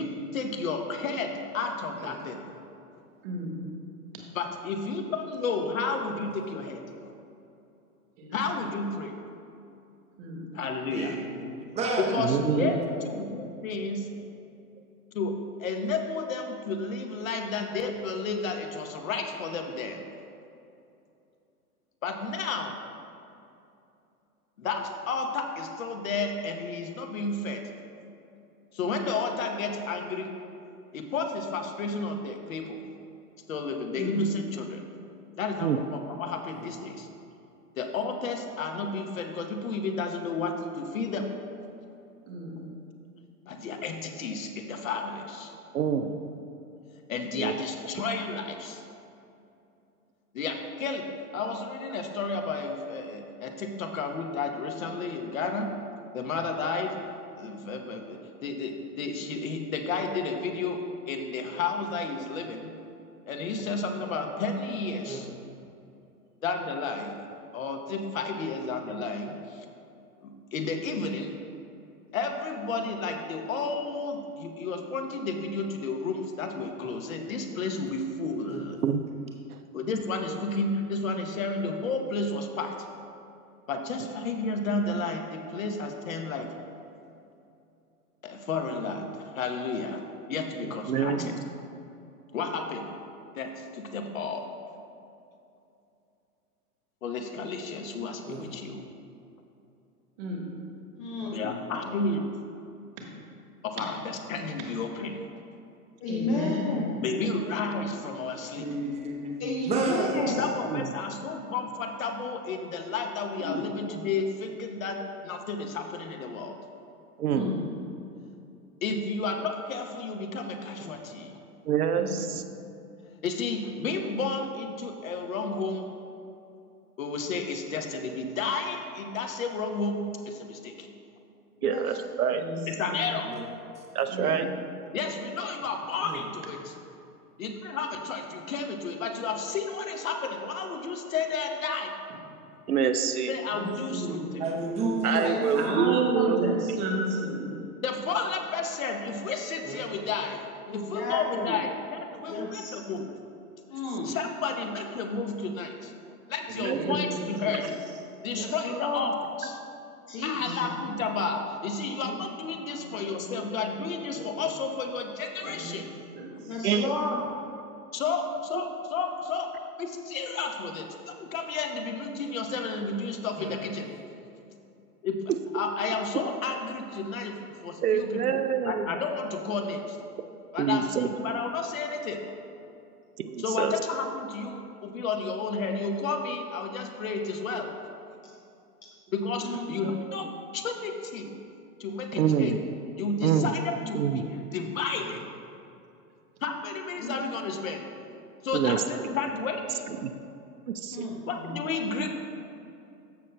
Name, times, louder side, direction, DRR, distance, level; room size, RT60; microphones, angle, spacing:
voice 1, 0.0-2.5 4.3-6.8 8.3-9.1 10.5-11.1 12.1-14.1 15.1-15.3 15.6-20.0 22.0-22.7 24.6-27.6 28.7-30.3 30.9-32.8 33.5-34.8 35.4-37.1 37.8-41.3 43.5-45.5 47.1-48.8 50.3-51.1 51.3-55.7 56.1-56.9 57.4-60.8 61.1-62.7 63.3-65.3 66.4-67.2 67.5-69.6 70.2-71.3 72.1-78.8 79.7-82.7 83.7-86.5 88.2-90.0 90.3-91.3 92.3-92.9 93.3-94.4 97.0-98.8 101.3-102.3 103.6-105.2 107.0-108.7 110.4-115.0 115.2-116.6 118.8-121.3 123.2-125.8 127.0-130.0 130.3-130.9 132.8-133.3 134.9-136.7 137.4-141.9 143.3-144.4 147.8-153.1 154.1-155.9 156.3-157.7 158.2-159.1 159.4-159.6 160.2-165.8 167.9-168.2 168.5-169.5 169.8-173.9 175.0-175.2 175.5-177.3 177.6-180.0 180.5-182.2 183.4-187.7 189.1-191.3 191.8-192.5 193.0-195.2 196.4-197.8 198.4-199.8 201.3-202.1, left 4 dB, 60° left, 4 dB, 1.0 m, -32 dB
voice 2, 3.2-3.6 8.2-8.4 10.2-10.5 12.3-12.8 34.0-34.2 42.3-42.6 91.1-91.2 100.2-100.5 106.1-106.8 117.3-117.6 122.0-122.2 132.3-132.6 132.8-133.0 134.1-134.4 143.5-144.3 145.5-147.6 156.7-157.1 157.4-157.6 160.3-160.7 165.4-165.8 166.1-166.5 201.4-201.5, right 2 dB, 35° right, 0 dB, 1.4 m, -32 dB
voice 3, 6.1-6.5 10.9-12.2 36.5-36.7 65.0-65.3 76.8-77.0 78.5-78.7 98.3-98.5 108.5-110.3 120.9-121.0 133.2-133.4 133.8-133.9 136.0-136.3 144.4-145.7 149.6-149.9 173.4-173.6 195.0-195.1, right 2 dB, 15° right, 0 dB, 0.7 m, -32 dB
voice 4, 12.2-12.7 35.6-35.8 45.7-46.2 47.4-47.5 78.8-79.0 79.5-79.6 90.6-91.4 110.7-110.9 117.2-117.5 121.7-122.4 131.6-132.4 133.9-134.5 142.7-143.3 145.0-146.8 156.6-157.0 166.6-166.9 175.3-175.4 177.8-179.0 180.6-181.1 183.2-183.7 189.8-190.2 192.2-192.6 193.2-193.5 193.9-194.2 198.5-199.1 199.9-200.1 200.7-201.1, right 8 dB, 70° right, 9 dB, 0.6 m, -27 dB
voice 5, 101.0-101.6 106.0-107.0 109.4-110.4 113.4-113.6 117.3-117.5 131.6-132.0 134.2-134.4 145.2-146.6 150.7-151.6 152.2-152.7 153.7-154.2 158.3-159.0 160.1-160.7 162.0-162.1 162.5-163.4 163.9-164.3 166.4-167.4 176.2-176.3 188.2-188.3 188.8-188.9 189.4-189.6 193.8-193.9 197.0-197.2 200.9-201.3, left 2 dB, 25° left, -1 dB, 0.5 m, -33 dB
14.0 x 6.3 x 2.2 m, 2.7 s
figure-of-eight pair, 100°, 47 cm